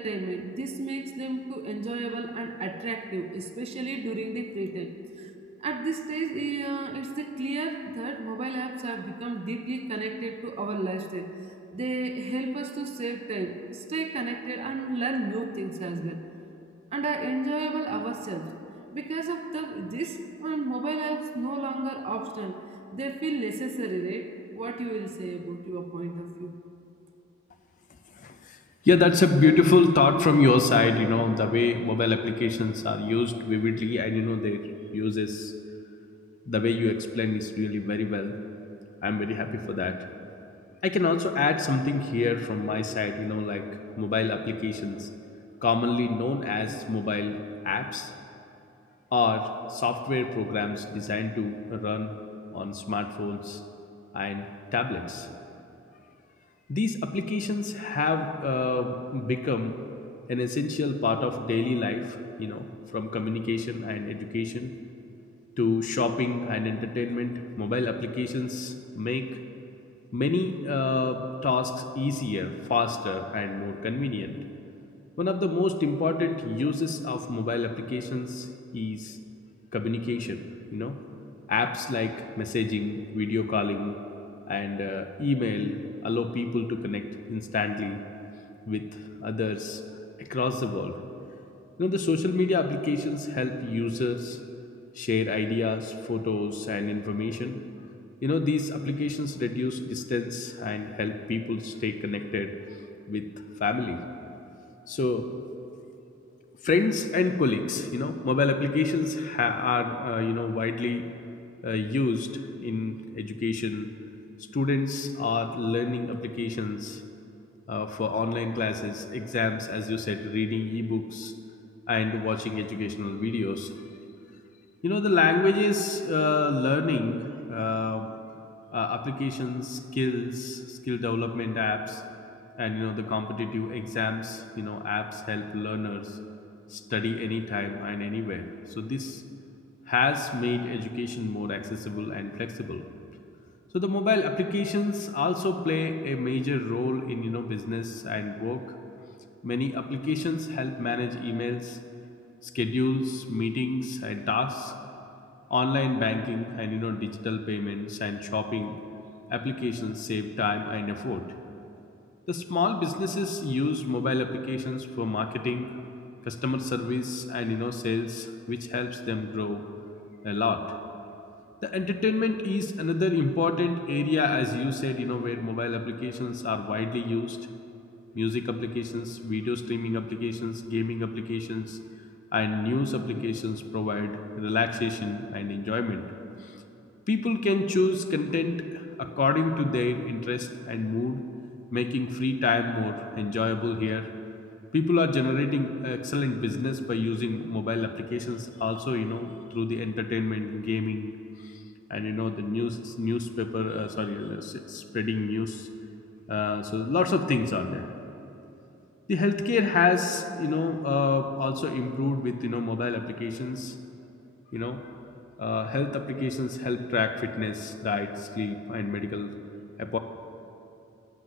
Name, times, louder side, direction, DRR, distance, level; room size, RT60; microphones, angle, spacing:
voice 1, 0.0-4.9 5.2-5.3 5.6-11.3 11.7-16.3 16.9-18.6 18.9-22.7 22.9-26.5, right 3 dB, 30° right, 8 dB, 0.4 m, -32 dB
voice 2, 28.1-28.6 28.8-34.6 34.9-35.5 36.5-38.3 39.0-40.0 40.8-45.1 45.6-47.4 47.6-48.1 49.1-52.1 52.5-53.6 54.1-55.3 56.7-59.7 60.3-62.7 62.9-64.7 65.6-69.3 70.1-74.4 75.2-79.2 79.7-80.4 80.7-81.0 81.5-84.0 84.5-88.0 88.7-89.8 90.2-90.9 91.8-94.4 95.0-97.6 98.2-102.5 103.1-103.3 103.6-104.0 104.9-105.3 106.6-111.0 111.6-113.9 114.5-117.0 117.7-121.3 121.9-123.7 124.8-128.1 128.7-132.0 132.6-136.2 136.7-138.5 138.8-139.2 139.9-142.8 143.7-148.6 149.4-151.8 152.5-154.7 155.5-158.8 159.3-161.2 162.3-165.7 166.3-169.6 170.2-170.6 171.6-177.4 178.1-181.8 182.3-186.0 186.4-186.5 187.1-191.2 191.7-194.1 194.7-201.1 201.9-205.7 206.3-207.9 209.1-213.7 214.5-214.9 215.4-219.3 219.8-220.0, left 3 dB, 40° left, 8 dB, 0.4 m, -28 dB
7.8 x 7.8 x 6.5 m, 2.9 s
head